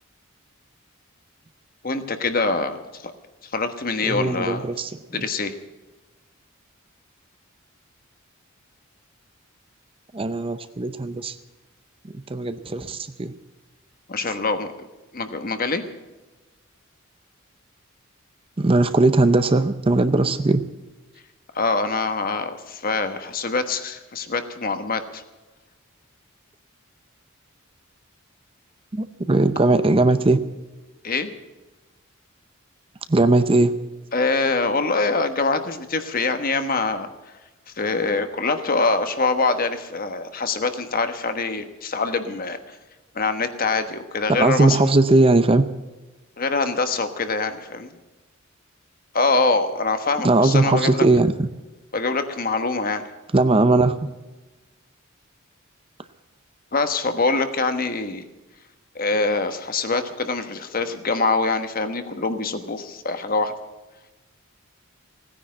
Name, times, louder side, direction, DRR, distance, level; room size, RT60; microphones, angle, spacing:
voice 1, 1.8-2.8 3.0-3.1 3.5-4.7 5.1-5.5 14.1-14.7 15.1-15.8 21.5-25.2 31.0-31.3 34.1-37.1 37.8-42.6 43.1-44.9 46.4-47.9 49.1-51.0 51.9-53.0 56.7-58.2 58.9-63.5, left 3 dB, 45° left, 8 dB, 1.3 m, -24 dB
voice 2, 4.0-4.9 10.1-11.3 12.3-13.3 18.6-20.6 28.9-30.4 33.1-33.7 44.3-45.7 50.2-51.5 53.3-54.1, right 2 dB, 25° right, 11 dB, 0.6 m, -19 dB
17.0 x 10.0 x 7.5 m, 1.1 s
head